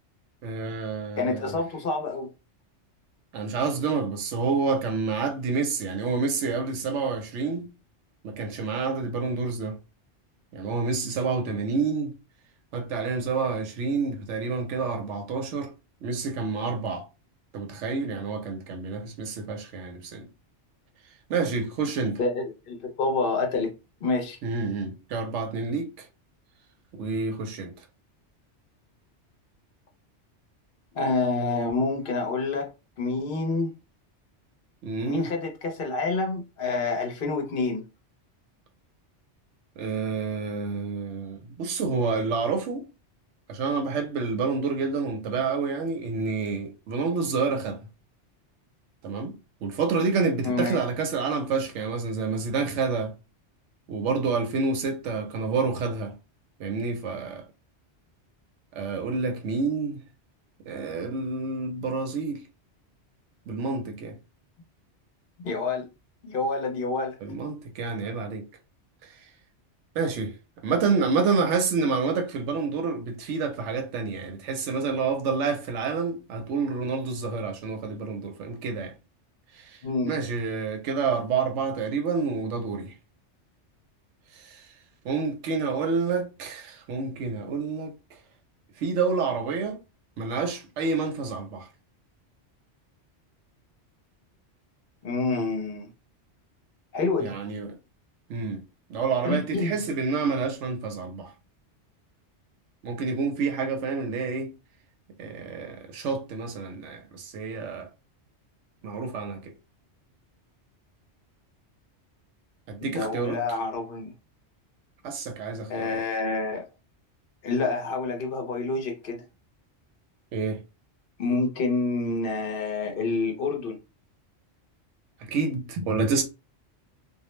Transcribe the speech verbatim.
كانت آه، اصابته صعبه قوي. انا مش عاوز اصدمك، بس هو كان معدي ميسي. يعني هو ميسي قبل ال سبعة وعشرين ما كانش معاه عدد البالون دورز ده. يعني هو ميسي سبعة وثمانين، حط عليهم سبعة وعشرين تقريبا كده اربعتاشر، ميسي كان معاه أربعة. أنت متخيل؟ يعني هو كان كان بينافس ميسي فشخ يعني بسنة. ماشي، خش أنت. ده الاصابه قتلت. ماشي. امم كده أربعة اتنين ليك، وخش أنت. آه ممكن اقول لك مين. مين امم خدت كاس العالم آه ألفين واثنين؟ أه بص، هو اللي أعرفه، عشان أنا بحب البالون دور جدا ومتابعها أوي، يعني إن رونالدو الظاهرة خدها. تمام. والفترة دي كانت بتتاخد على كأس العالم فشخ، يعني مثلا زي ما زيدان خدها، وبرضه ألفين وستة كانافارو خدها. فاهمني؟ فأقول لك مين؟ آه، البرازيل، بالمنطق يعني. يا ولد يا ولد يا ولد. بالمنطق يعني، عيب عليك. ماشي. عامة عامة أنا حاسس إن معلوماتك في البالون دور بتفيدك في حاجات تانية. يعني بتحس مثلا لو أفضل لاعب في العالم هتقول رونالدو الظاهرة عشان هو خد البالون دور، فاهم كده يعني. مم. ماشي. آه، كده أربعة أربعة تقريبا، وده دوري. ممكن أقول لك ممكن أقول لك في دولة عربية ملهاش أي منفذ على البحر. مم. حلوه دي. يعني امم دولة عربية تتحس بإنها ملهاش منفذ على البحر. ممكن يكون في حاجة، فاهم اللي هي إيه؟ آه شط مثلا، آه، بس هي معروف عنها كده. أديك دولة اختيارات. عربية. حاسك عايز اختيارات. آه لا، هحاول اجيبها بيولوجيك كده. إيه؟ ممكن. آه الأردن. أكيد ولا تسأل؟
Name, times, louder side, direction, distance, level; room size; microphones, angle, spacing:
voice 1, 0.4-1.5 3.3-7.7 8.2-9.8 10.5-12.1 12.7-15.7 16.0-17.1 17.5-20.3 21.3-22.2 24.4-26.0 26.9-27.7 34.8-35.3 39.8-42.9 43.5-47.8 49.0-49.3 49.6-53.1 53.9-56.1 56.6-57.4 58.7-60.0 60.7-62.4 63.5-64.2 67.2-68.4 70.0-70.3 70.6-78.9 79.6-79.8 80.0-82.9 84.3-84.6 85.0-87.9 88.8-89.8 90.2-91.7 97.2-97.8 98.3-98.6 98.9-101.3 102.8-104.6 105.2-107.9 108.8-109.5 112.7-113.4 115.0-116.0 120.3-120.6 125.2-126.2, right 4 dB, 85° right, 0.9 m, -28 dB
voice 2, 1.2-2.3 22.2-23.7 24.0-24.4 30.9-32.7 33.0-33.7 35.0-37.8 50.4-50.8 65.4-65.9 66.2-67.2 79.8-80.2 95.0-95.9 96.9-97.3 99.2-99.8 112.8-114.1 115.7-116.7 117.4-119.2 121.2-123.8, left 3 dB, 55° left, 0.7 m, -28 dB
2.3 x 2.0 x 3.0 m
omnidirectional pair, 1.2 m